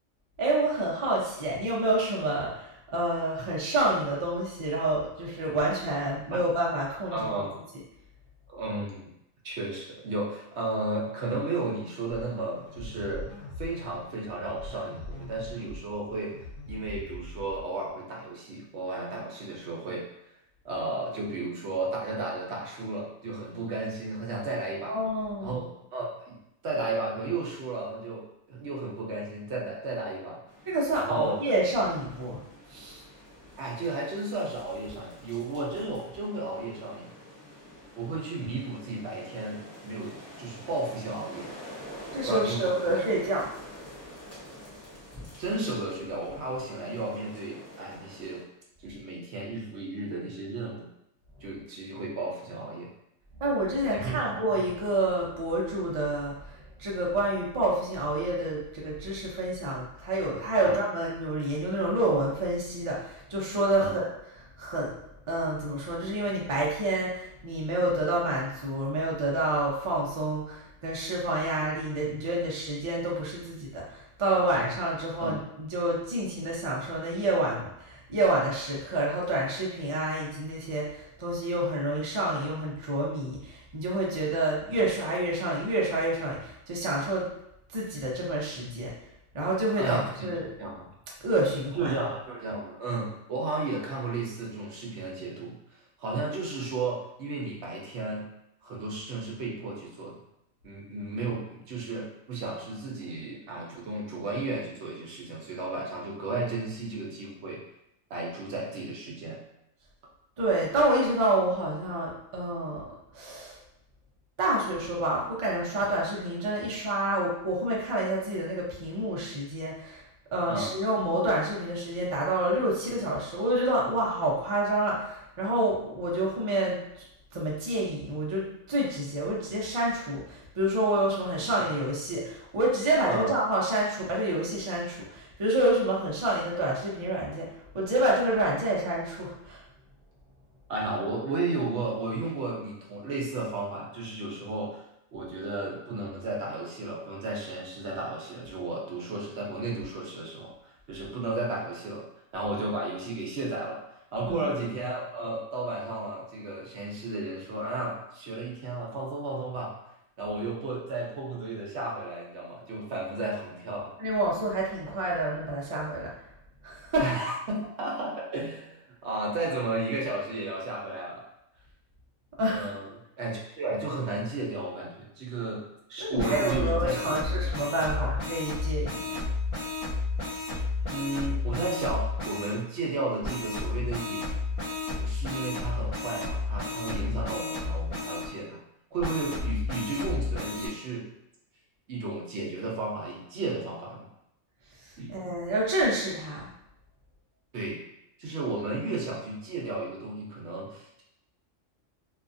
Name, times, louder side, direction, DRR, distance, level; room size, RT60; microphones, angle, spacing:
voice 1, 0.4-7.2 24.9-25.6 30.7-32.4 32.7-33.0 42.1-43.6 53.4-64.1 64.6-64.9 65.3-87.3 87.7-88.9 89.3-90.5 91.2-91.9 110.4-112.9 113.1-113.6 114.4-120.0 120.3-127.1 127.3-139.6 154.2-154.5 164.0-166.1 166.6-167.1 172.4-172.7 176.0-179.2 195.1-196.5, right 1 dB, 45° right, -4 dB, 0.4 m, -28 dB
voice 2, 7.1-7.5 8.5-9.1 9.4-13.3 13.6-16.3 16.7-20.1 20.6-25.0 25.4-25.6 25.9-26.4 26.6-30.4 30.9-31.4 33.6-37.1 38.0-41.5 42.2-43.2 45.4-48.5 48.8-50.9 51.4-52.9 53.9-54.4 60.6-60.8 63.8-64.0 75.2-75.3 89.8-90.3 90.6-90.8 91.7-95.6 96.0-98.3 98.6-100.2 100.6-107.6 108.1-109.4 120.5-120.7 133.1-133.3 140.7-144.9 145.1-152.1 152.3-153.8 154.1-159.7 160.2-163.9 167.0-171.2 172.5-172.9 173.2-175.6 175.9-177.6 177.9-178.1 180.9-184.3 185.0-188.6 188.9-191.1 191.9-194.1 195.0-195.1 197.5-197.8 198.2-201.0, right 2 dB, 65° right, -2 dB, 0.8 m, -33 dB
sound 1, 12.1-17.9, left 1 dB, 85° left, 1.0 m, -42 dB
sound 2, 30.5-48.4, equal, 20° left, 0.5 m, -47 dB
sound 3, 176.2-182.5 183.2-188.3 189.0-190.7, left 3 dB, 50° left, 0.8 m, -32 dB
2.7 x 2.3 x 2.5 m, 0.79 s
omnidirectional pair, 1.3 m